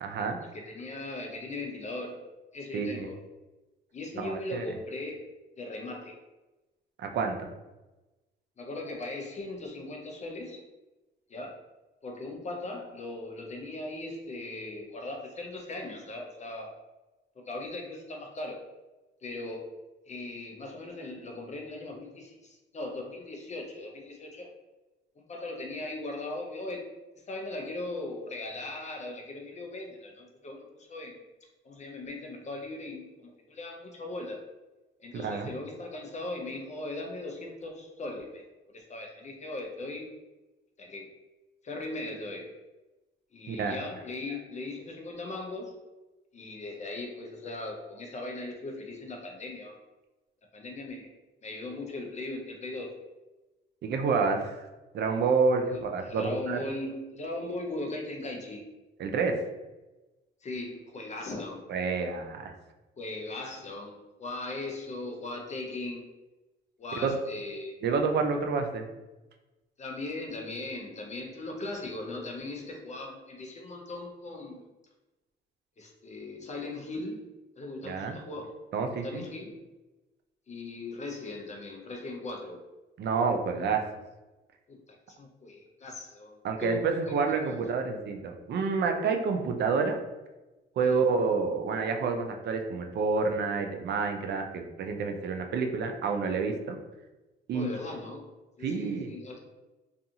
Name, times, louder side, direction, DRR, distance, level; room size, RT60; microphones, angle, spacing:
voice 1, 0.0-0.4 2.7-3.1 4.2-4.7 7.0-7.5 35.1-35.5 43.5-43.8 53.8-54.6 54.9-56.6 59.0-59.3 61.7-62.5 67.0-67.1 67.8-68.9 77.9-78.2 78.7-79.2 83.0-83.8 86.4-90.0 90.8-96.8 97.5-97.7 98.6-99.1, right 5 dB, 60° right, 4 dB, 0.4 m, -28 dB
voice 2, 0.5-2.2 2.5-3.2 3.9-5.2 5.6-6.2 8.6-10.6 11.3-11.6 12.0-16.7 17.5-18.6 19.2-19.7 20.1-24.5 25.3-26.9 27.3-31.2 31.6-34.4 35.0-38.4 38.7-40.1 40.8-41.1 41.6-42.6 43.3-45.8 46.3-49.8 50.5-51.1 51.4-52.9 55.6-58.6 60.4-61.7 63.0-66.1 66.8-67.8 69.8-74.6 75.8-77.2 77.6-78.5 79.0-79.6 80.5-82.6 84.7-84.8 85.1-87.6 90.9-91.0 97.5-98.3 98.6-99.4, left 2 dB, 35° left, 2 dB, 0.5 m, -39 dB
2.5 x 2.4 x 2.7 m, 1.1 s
cardioid pair, 90°, 20 cm